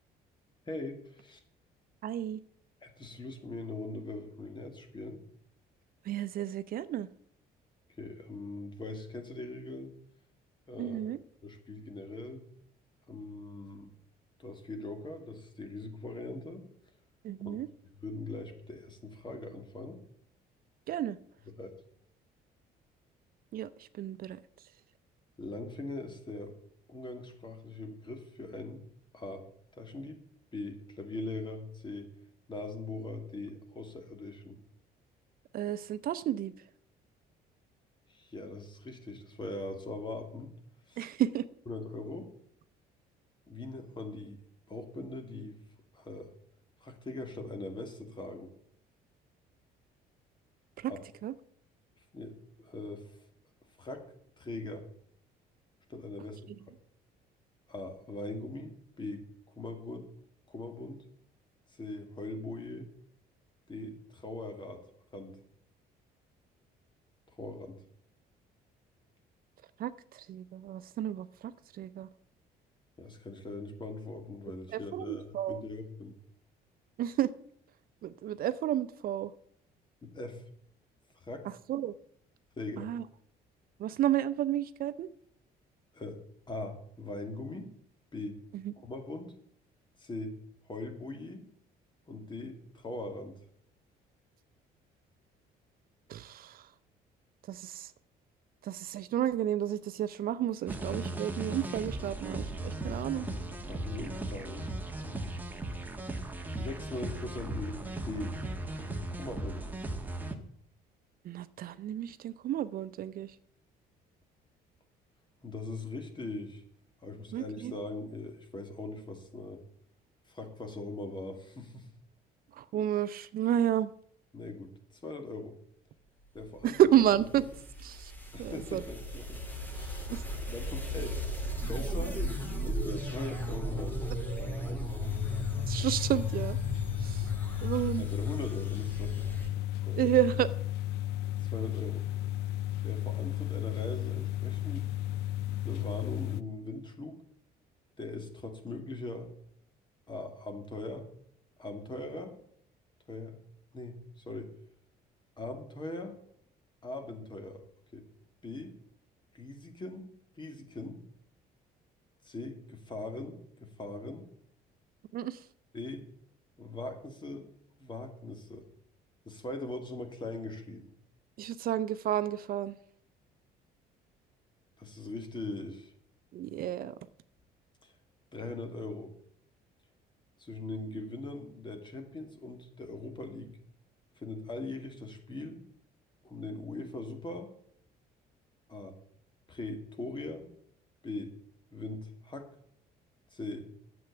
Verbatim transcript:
Hey, Hi. hättest du Lust, mit mir eine Runde Wer wird Millionär zu spielen? Ja, sehr, sehr gerne. Okay, ähm, du weißt, kennst du die Regeln? Äh, Mhm. das Spiel generell. Ähm, du hast vier Joker, das ist die Risikovariante. Und Mhm. wir würden gleich mit der ersten Frage anfangen. Gerne. Bereit. Ja, ich bin bereit. Langfinger ist der umgangssprachliche Begriff für einen A. Taschendieb, B. Klavierlehrer, C. Nasenbohrer, D. Außerirdischen. Äh, es ist ein Taschendieb. Ja, das ist richtig. Das war ja zu erwarten. hundert Euro. Wie nennt man die Bauchbinde, die äh, Frackträger statt einer Weste tragen? A. Praktiker? Nee, äh, Frackträger statt einer Weste Okay. tragen. A. Weingummi. B. Kummergrund, Kummerbund. C. Heulboje. D. Trauerrad, Rand. Trauerrand. Frackträger. Was ist denn überhaupt Frackträger? Ja, das kann ich leider nicht beantworten, weil ich hier F oder mit äh, mit V? dir bin. Mit, mit F oder mit V? Mit F. Ach Frackträger. so. Ah, was sind noch meine Antwortmöglichkeiten? Äh, A. Weingummi, B. Mhm. Kummerbund, C. Heulboje und D. Trauerrand. Das ist, das ist echt unangenehm, dass ich das jetzt schon machen muss. Und ich glaube, ich werde eine Umfrage starten, weil ich habe echt keine Ahnung. Starten wir Umfrage. sechsundneunzig Prozent D. Kummerbund. Na, dann nehme ich den Kummerbund, denke ich. Und das ist richtig. Aber ich muss ehrlich Okay. sagen, äh, ich weiß auch nicht, was äh, Frack, was auch immer war. Komisch. Naja. Na gut, zweihundert Euro. Wer Oh verantwortlich Mann. Ja, sorry. Dann kommt L. Joker, also wer zweihundert Euro hat. Das stimmt, ja. Ja, Ähm, bei der hundert Euro nicht so. Äh, Ja. zweihundert Euro. Der vor Antritt einer Reise entsprechende Warnung im Wind schlug, der ist trotz möglicher A. Abenteuer, Abenteurer, teuer, nee, sorry, Abenteuer, Abenteuer, okay. B. Risiken, Risiken. C. Gefahren, Gefahren. D. Wagnisse, Wagnisse. Das zweite Wort ist nochmal klein geschrieben. Ich würde sagen, Gefahren, Gefahren. Das ist richtig. Yeah. dreihundert Euro. Zwischen den Gewinnern der Champions und der Europa League findet alljährlich das Spiel um den UEFA Super A. Pretoria, B. Windhoek, C.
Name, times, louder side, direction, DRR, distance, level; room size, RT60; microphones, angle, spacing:
voice 1, 0.7-1.4 2.8-5.2 8.0-9.9 10.7-11.0 11.4-12.5 13.1-13.9 14.4-16.6 17.4-17.6 18.0-20.0 21.6-21.7 25.4-26.5 26.9-28.8 29.1-29.4 29.8-30.2 30.5-32.1 32.5-34.6 38.1-40.5 40.9-41.0 41.7-42.3 43.5-44.4 44.7-45.6 45.9-46.3 46.8-48.5 50.8-51.0 52.1-52.3 52.6-53.2 53.8-54.0 54.4-54.8 55.9-56.4 57.7-59.3 59.6-60.1 60.5-61.0 61.8-62.9 63.7-64.8 65.1-65.3 67.3-67.8 73.0-76.2 80.0-80.4 81.2-81.4 82.6-82.9 85.9-86.2 86.5-87.7 88.1-88.4 88.8-89.3 90.0-90.4 90.7-91.4 92.1-93.4 103.7-104.7 106.5-108.4 109.1-109.7 115.4-116.6 117.0-119.6 120.3-121.9 124.3-124.7 125.0-125.6 126.3-126.8 128.3-129.4 129.7-130.1 130.5-131.2 131.7-132.2 132.6-135.2 138.0-139.3 139.8-140.0 141.4-142.1 142.8-144.9 145.5-147.2 148.0-149.3 150.1-151.1 151.6-152.3 153.1-153.4 153.7-154.0 154.3-154.5 155.4-156.2 156.8-157.6 157.9-158.0 158.4-158.7 159.3-161.0 162.2-164.2 165.7-166.1 166.6-167.5 167.8-168.7 169.2-170.8 174.8-175.9 177.8-177.9 178.3-179.1 180.4-183.6 184.2-185.6 186.2-187.5 188.7-188.9 189.5-190.5 191.0-191.3 191.7-192.5 193.3-193.7, left 2 dB, 25° left, 6 dB, 2.6 m, -41 dB
voice 2, 2.0-2.4 6.0-7.1 10.8-11.2 17.2-17.7 20.9-21.2 23.5-24.4 35.5-36.5 41.0-41.4 50.8-50.9 51.2-51.3 69.8-72.1 74.7-75.6 77.0-77.3 78.0-79.3 81.4-81.9 82.8-83.0 83.8-85.1 88.5-88.7 96.1-96.7 97.5-97.9 98.6-103.3 111.2-113.3 117.3-117.8 122.5-123.9 126.6-127.5 127.8-128.1 128.4-128.8 130.1-130.2 135.7-136.6 137.0-137.3 137.6-138.0 139.9-140.5 165.1-165.4 171.4-172.8 176.3-176.9, right 11 dB, 60° right, 13 dB, 0.7 m, -31 dB
sound 1, 100.7-110.4, right 2 dB, 10° right, 1.6 m, -37 dB
Fire huge lazer, 126.6-139.5, equal, 10° left, 2.8 m, -36 dB
sound 2, 135.0-146.4, left 14 dB, 80° left, 0.4 m, -34 dB
10.0 x 7.9 x 8.3 m, 0.65 s
cardioid pair, 110°, 17 cm